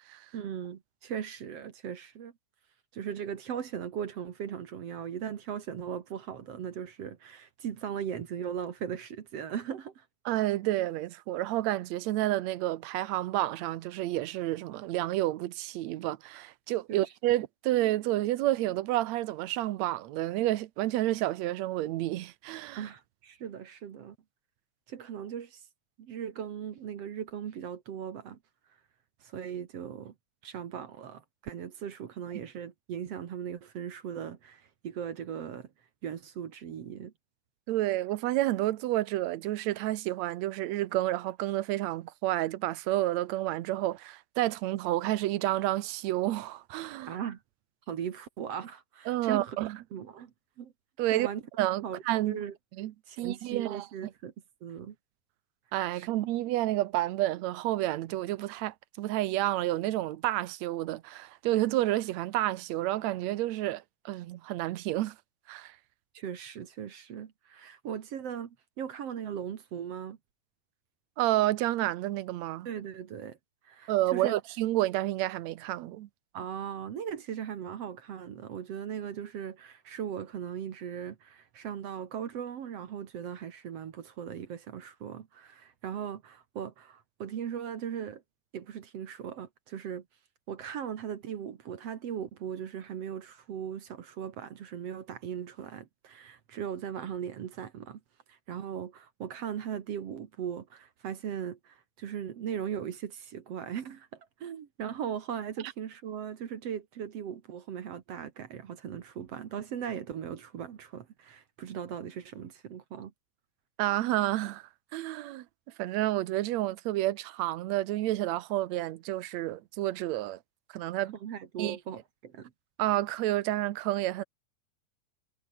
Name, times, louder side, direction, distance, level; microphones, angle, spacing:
voice 1, 0.3-2.3 2.9-10.1 16.9-17.1 22.8-24.2 24.9-25.6 26.0-28.4 29.2-30.1 30.4-35.7 36.0-37.1 47.1-47.4 47.9-49.6 49.9-50.7 51.1-51.4 51.8-52.5 53.1-54.3 54.6-55.0 55.9-56.1 66.1-70.2 72.7-73.4 73.6-74.3 76.3-88.2 88.5-90.0 90.5-98.0 98.3-113.1 121.2-122.5, right 8 dB, 55° right, 2.1 m, -38 dB
voice 2, 10.2-22.9 37.7-47.1 49.1-49.8 51.0-51.3 51.6-52.4 52.8-52.9 53.2-53.9 55.7-65.2 65.5-65.8 71.2-72.7 73.9-76.1 113.8-115.4 115.8-120.4 120.7-121.1 121.6-121.8 122.8-124.2, right 15 dB, 75° right, 1.6 m, -30 dB
omnidirectional pair, 4.1 m